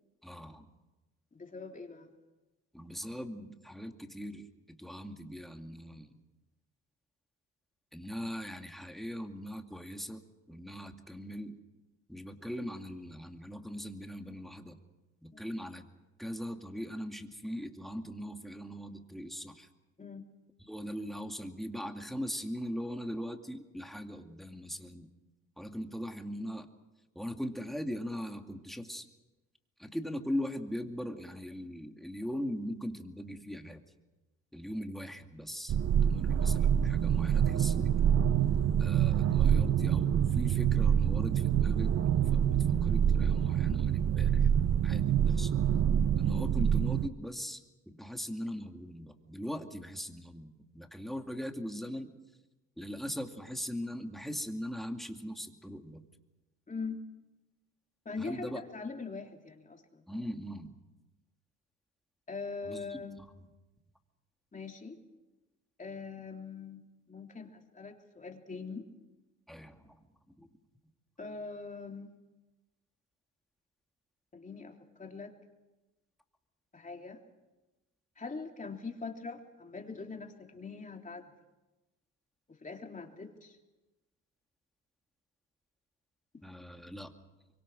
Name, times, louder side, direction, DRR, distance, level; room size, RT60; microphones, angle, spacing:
voice 1, 0.2-0.7 2.7-6.2 7.9-11.6 12.1-14.8 15.2-15.9 16.2-19.7 20.6-25.1 25.6-26.7 27.2-29.1 29.8-33.8 34.5-35.8 36.0-37.9 38.8-41.9 42.3-44.5 44.8-45.5 46.2-52.2 52.8-56.1 58.2-58.6 60.1-60.8 62.6-63.3 69.5-70.0 70.3-70.5 86.4-87.1, equal, ahead, 4 dB, 2.3 m, -40 dB
voice 2, 1.3-2.1 15.3-15.4 20.0-20.3 56.7-57.0 58.0-60.0 62.3-63.2 64.5-65.0 65.8-68.9 71.2-72.1 74.3-75.3 76.7-77.2 78.1-81.3 82.5-83.6 86.3-86.4, left 4 dB, 25° left, 2 dB, 3.3 m, -42 dB
sound 1, 35.7-47.1, right 9 dB, 55° right, 0.9 m, -26 dB
24.5 x 24.0 x 6.3 m, 1.1 s
cardioid pair, 90°, 30 cm